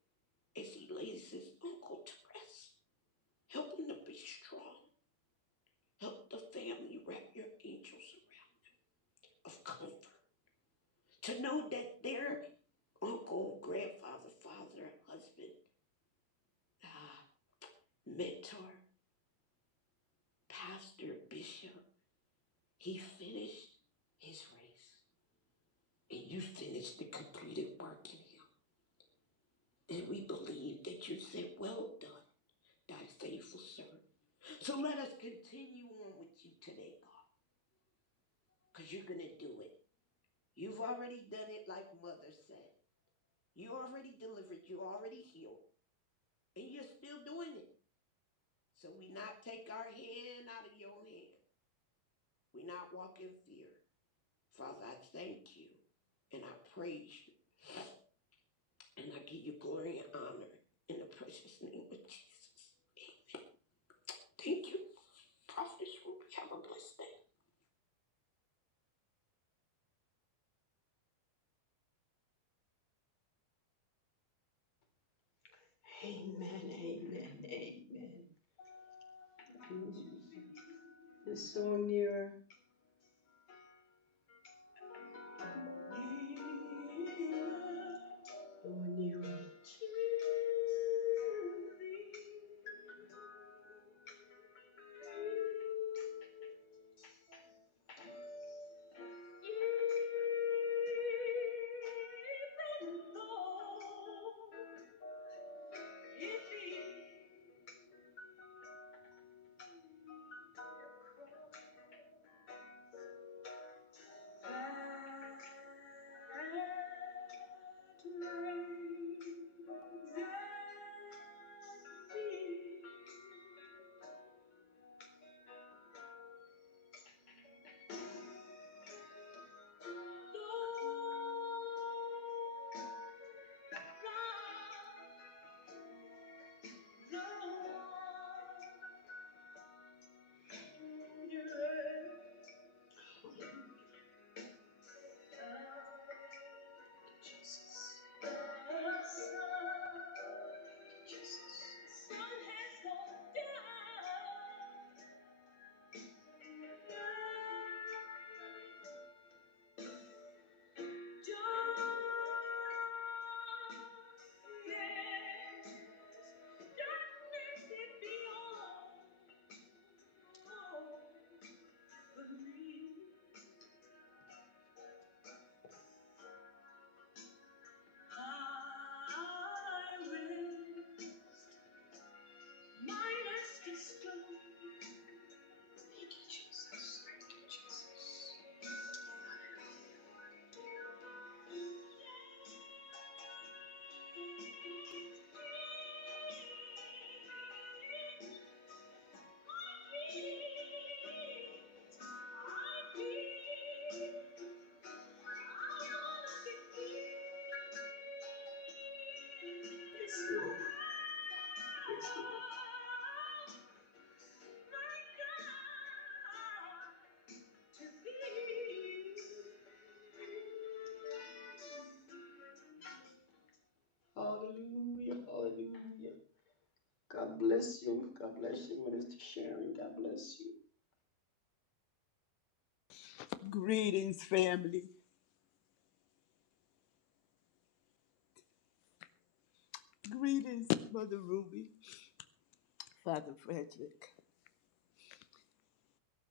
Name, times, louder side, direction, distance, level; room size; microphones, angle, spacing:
voice 1, 0.5-2.7 3.5-4.8 6.0-8.5 9.4-10.2 11.1-12.5 13.0-15.5 16.8-17.2 17.6-17.7 18.1-18.8 20.5-21.8 22.8-23.7 24.2-25.0 26.1-28.5 29.9-32.2 32.6-34.0 34.4-37.2 38.7-39.7 40.6-42.7 43.6-45.6 46.6-47.6 48.8-51.3 52.5-53.7 54.5-55.8 56.3-57.2 57.6-58.0 58.8-60.5 60.9-62.7 63.0-63.4 64.1-67.2, left 2 dB, 5° left, 1.9 m, -46 dB
voice 2, 75.8-78.2 78.6-82.3 83.5-83.8 84.3-97.6 97.9-223.5 224.2-226.2 227.1-230.5, left 5 dB, 45° left, 4.7 m, -44 dB
voice 3, 232.9-234.9 240.0-242.1 242.8-244.1 245.0-245.2, left 14 dB, 85° left, 2.9 m, -37 dB
22.5 x 12.0 x 3.2 m
omnidirectional pair, 4.7 m